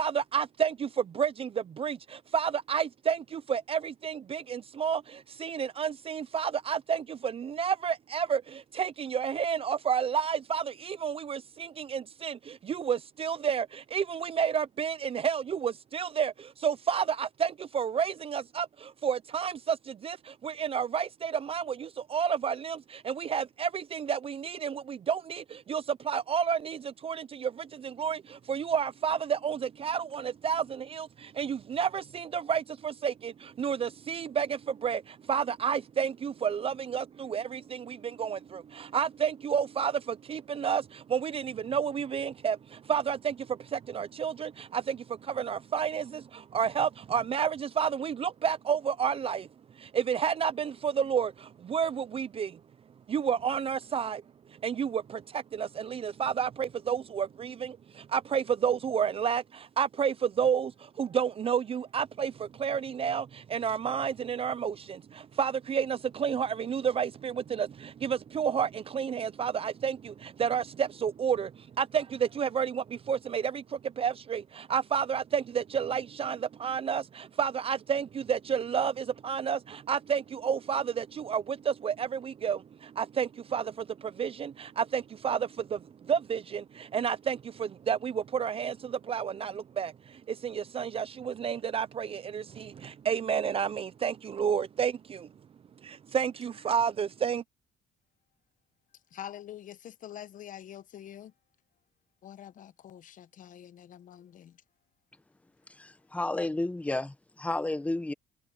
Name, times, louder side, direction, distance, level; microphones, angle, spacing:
voice 1, 0.0-49.5 49.7-52.6 53.1-54.2 54.5-95.3 95.8-97.4, right 7 dB, 35° right, 0.5 m, -30 dB
voice 2, 99.1-101.3 102.2-104.6, left 11 dB, 50° left, 0.9 m, -45 dB
voice 3, 105.8-108.1, left 2 dB, 10° left, 0.8 m, -32 dB
cardioid pair, 110°, 17 cm